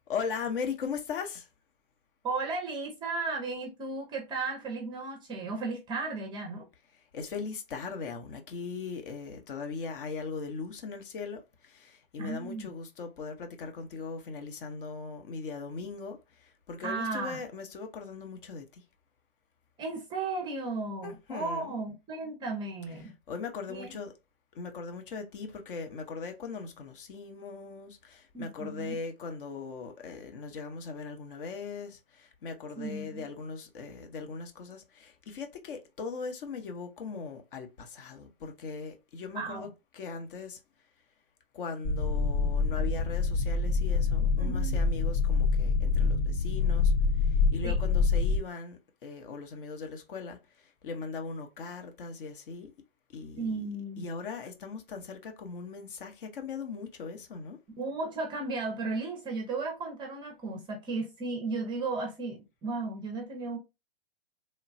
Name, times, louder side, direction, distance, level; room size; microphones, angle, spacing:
voice 1, 0.1-1.5 6.7-18.8 21.0-21.8 22.9-24.2 24.5-40.6 41.5-52.7 53.1-53.6 54.0-57.6, left 5 dB, 55° left, 0.8 m, -39 dB
voice 2, 2.2-6.7 12.2-12.7 16.8-17.4 19.8-23.1 23.7-23.9 28.3-29.0 32.8-33.2 39.4-39.7 44.4-44.8 47.6-47.8 53.4-54.0 57.8-63.6, right 3 dB, 15° right, 0.5 m, -35 dB
sound 1, 41.8-48.4, left 4 dB, 30° left, 0.5 m, -26 dB
3.1 x 2.2 x 2.5 m
hypercardioid pair, 120°, 31 cm